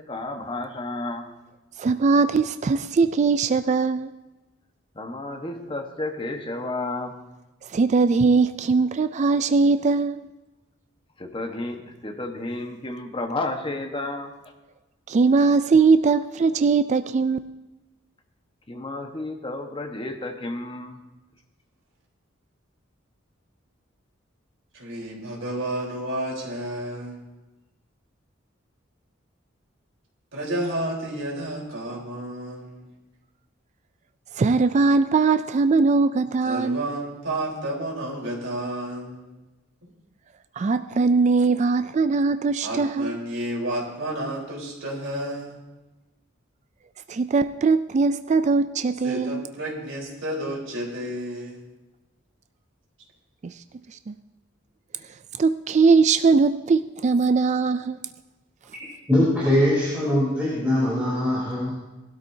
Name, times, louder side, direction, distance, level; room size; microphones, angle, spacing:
voice 1, 0.1-1.2 4.9-7.1 11.2-14.3 18.7-21.0, left 2 dB, 25° left, 1.3 m, -31 dB
voice 2, 1.8-4.1 7.6-10.3 15.1-17.4 34.3-36.8 40.6-43.2 47.1-49.4 53.4-53.6 53.9-54.1 55.4-58.0, right 4 dB, 35° right, 0.3 m, -20 dB
voice 3, 24.7-27.2 30.3-32.9 36.4-39.2 39.8-39.9 42.6-45.6 49.0-51.6, right 1 dB, 80° right, 3.9 m, -31 dB
voice 4, 59.1-61.7, left 1 dB, 10° right, 3.5 m, -22 dB
19.5 x 12.5 x 2.7 m
head